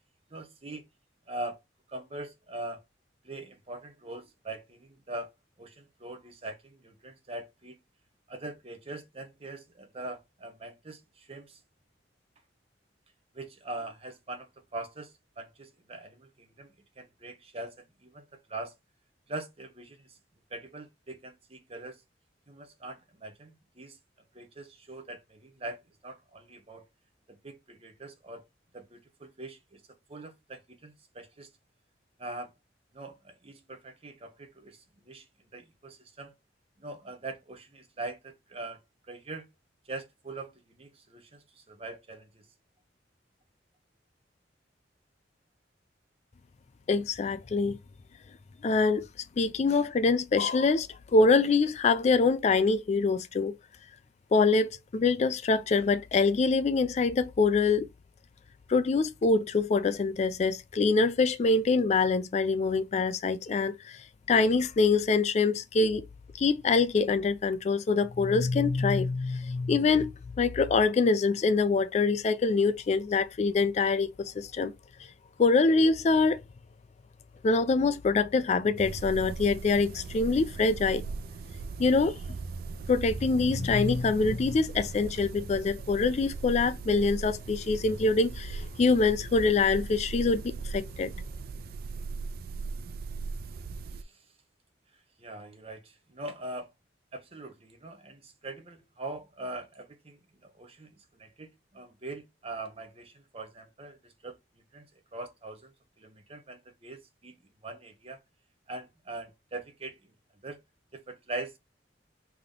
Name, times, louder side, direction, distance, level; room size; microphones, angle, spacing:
voice 1, 0.3-0.8 1.3-1.6 1.9-2.8 3.2-5.3 5.6-7.8 8.3-11.6 13.3-18.7 19.3-20.2 20.5-22.0 22.5-24.0 24.3-26.8 27.3-28.4 28.7-29.8 30.1-31.5 32.2-32.5 32.9-35.3 35.5-36.3 36.8-38.8 39.1-39.5 39.9-42.4 94.0-94.2 95.2-96.7 97.1-104.4 104.7-104.9 105.1-107.3 107.6-108.2 108.7-110.1 110.4-110.6 110.9-111.6, right 2 dB, 35° right, 0.8 m, -42 dB
voice 2, 46.9-47.8 48.6-49.1 49.4-53.5 54.3-57.9 58.7-66.1 66.4-74.7 75.4-76.4 77.4-81.1 81.8-82.4 82.9-91.1, left 4 dB, 40° left, 0.3 m, -25 dB
sound 1, 78.8-94.0, right 4 dB, 55° right, 0.3 m, -39 dB
3.5 x 2.8 x 3.6 m
head